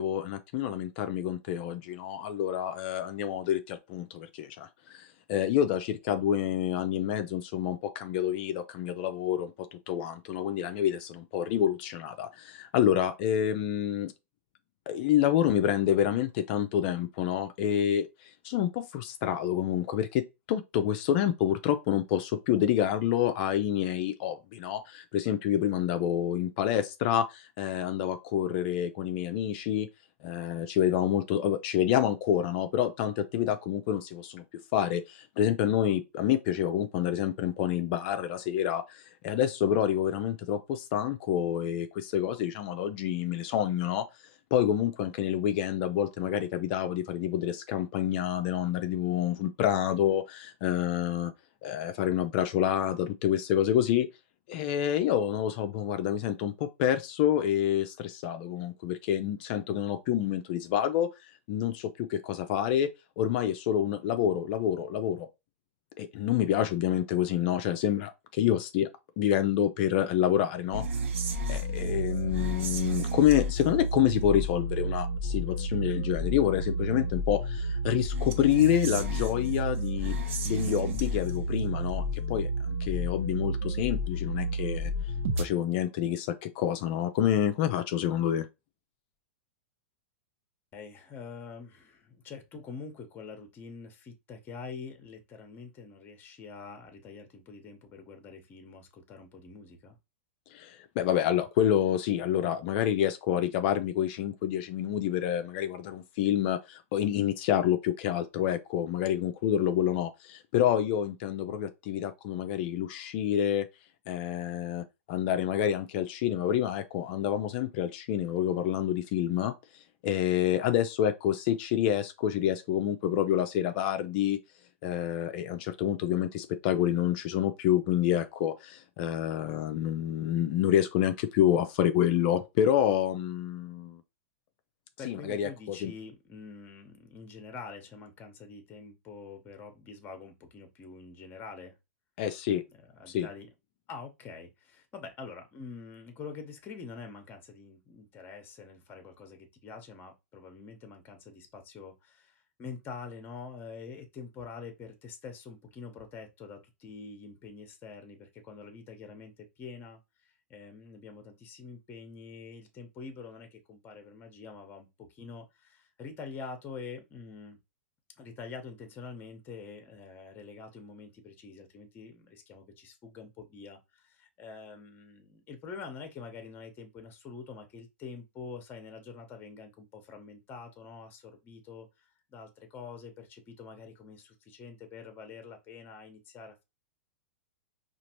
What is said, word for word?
Volevo un attimino lamentarmi con te oggi, no, allora, ehm, andiamo diretti al punto perché cioè, ehm, io da circa due anni e mezzo, insomma, un po' ho cambiato vita, ho cambiato lavoro, un po' tutto quanto, no, quindi la mia vita è stata un po' rivoluzionata. Allora, ehm, il lavoro mi prende veramente tanto tempo, no, e sono un po' frustrato comunque perché tutto questo tempo purtroppo non posso più dedicarlo ai miei hobby, no, per esempio io prima andavo in palestra, ehm, andavo a correre con i miei amici, ehm, ci vedevamo molto vabbè, ci vediamo ancora, no, però tante attività comunque non si possono più fare. Per esempio a noi a me piaceva comunque andare sempre un po' nei bar la sera e adesso però arrivo veramente troppo stanco e queste cose diciamo ad oggi me le sogno, no, poi comunque anche nel weekend a volte magari capitava di fare tipo delle scampagnate, no, andare tipo sul prato, ehm, ehm, fare una braciolata, tutte queste cose così. E io non lo so, boh, guarda, mi sento un po' perso e stressato comunque, perché, mhmm, sento che non ho più un momento di svago, non so più che cosa fare, ormai è solo un lavoro, lavoro, lavoro. E non mi piace ovviamente così, no, cioè sembra che io stia vivendo per lavorare, no, eh, ehm, come secondo te come si può risolvere una situazione del genere? Io vorrei semplicemente un po' riscoprire la gioia di degli hobby che avevo prima, no, che poi anche hobby molto semplici, non è che facevo niente di chissà che cosa, no, come come faccio secondo te? Okay, uhm, cioè tu comunque con la routine fitta che hai, letteralmente non riesci a a ritagliarti un po' di tempo per guardare film o ascoltare un po' di musica? Beh, vabbè, allora quello sì, allora magari riesco a ricavarmi quei cinque, dieci minuti per eh, magari guardare un film o i iniziarlo più che altro, ecco, magari concluderlo quello no. Però io intendo proprio attività come magari l'uscire, ehm, andare magari anche al cinema. Prima, ecco, andavamo sempre al cinema, proprio parlando di film, ehm, adesso ecco, se ci riesco, ci riesco comunque proprio la sera tardi, ehm, e a un certo punto ovviamente i spettacoli non ci sono più, quindi ecco, ehm, non non riesco neanche più a fare quello. Però, mhmm, Beh, sì, quindi magari tu ecco cose dici, mhmm, in generale c'è mancanza di tempo per hobby e svago un pochino più in generale? eh sì, Ehm, al di là sì. di ah, okay. Vabbè, allora, mhmm, quello che descrivi non è mancanza di interesse nel fare qualcosa che ti piace, ma probabilmente mancanza di spazio mentale, no, ehm, e e temporale per te stesso un pochino protetto da tutti gli impegni esterni, perché quando la vita chiaramente è piena, ehm, abbiamo tantissimi impegni, il tempo libero non è che compare per magia, ma va un pochino ritagliato e, mhmm, ritagliato intenzionalmente e, ehm, relegato in momenti precisi, altrimenti rischiamo che ci sfugga un po' via. Ehm, il problema non è che magari non hai tempo in assoluto, ma che il tempo, sai, nella giornata venga anche un po' frammentato, no, assorbito da altre cose, percepito magari come insufficiente per valer la pena iniziare a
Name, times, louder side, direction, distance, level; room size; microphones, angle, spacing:
voice 1, 0.0-14.1 14.9-18.1 18.4-29.9 30.2-34.4 34.7-44.1 44.5-51.3 51.6-54.1 54.5-61.1 61.5-62.9 63.2-65.3 66.0-68.9 69.2-70.8 71.5-80.1 80.4-84.9 85.4-88.5 100.5-113.7 114.1-119.5 120.0-124.4 124.8-134.0 135.1-135.9 142.2-142.6 143.1-143.3, left 11 dB, 50° left, 0.5 m, -28 dB
sound 1, 70.7-85.4, equal, 70° right, 1.0 m, -31 dB
voice 2, 90.7-100.0 135.0-141.8 142.7-143.5 143.9-167.6 168.2-186.6, left 5 dB, 30° left, 0.9 m, -46 dB
5.0 x 2.5 x 2.9 m
hypercardioid pair, 110°, 7 cm